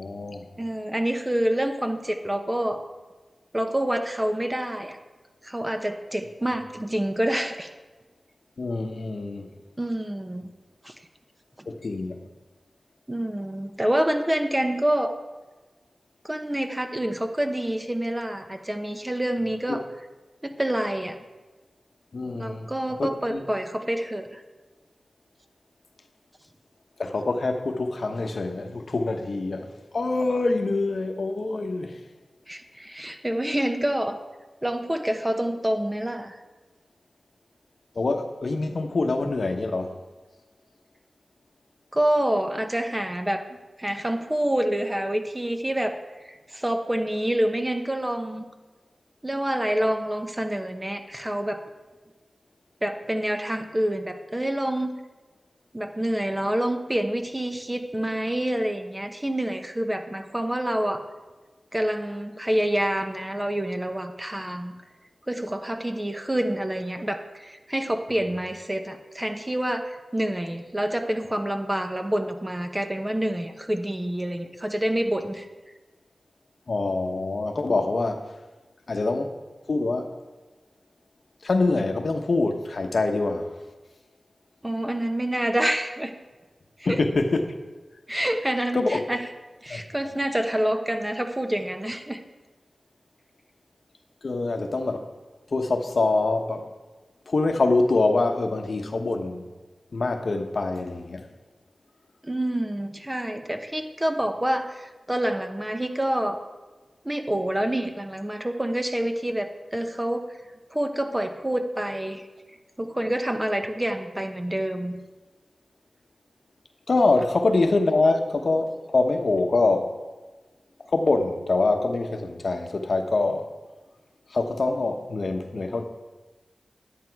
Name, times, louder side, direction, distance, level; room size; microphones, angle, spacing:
voice 1, 0.0-0.5 8.6-9.5 11.7-12.2 19.7-19.8 22.1-22.7 23.0-23.4 27.0-32.0 37.9-40.0 76.7-78.3 78.9-79.3 79.7-80.1 81.4-83.5 86.8-87.6 88.7-89.0 89.7-89.8 94.2-95.1 95.5-96.7 97.3-99.5 99.9-101.3 116.9-119.9 120.9-123.5 124.3-125.8, left 3 dB, 65° left, 1.0 m, -25 dB
voice 2, 0.6-2.8 3.5-5.0 5.4-7.7 9.8-10.5 10.8-10.9 13.1-15.1 16.2-19.8 20.4-21.1 22.4-24.4 32.5-34.2 34.6-36.4 41.9-45.9 46.2-48.4 49.2-51.6 52.8-54.9 55.7-61.0 61.7-64.7 65.3-75.4 84.6-86.1 86.9-87.0 88.1-89.3 89.6-92.2 102.2-106.4 107.0-110.3 110.7-112.2 112.8-115.0, right 1 dB, 20° right, 1.1 m, -27 dB
10.5 x 9.8 x 4.7 m
cardioid pair, 50°, 0 cm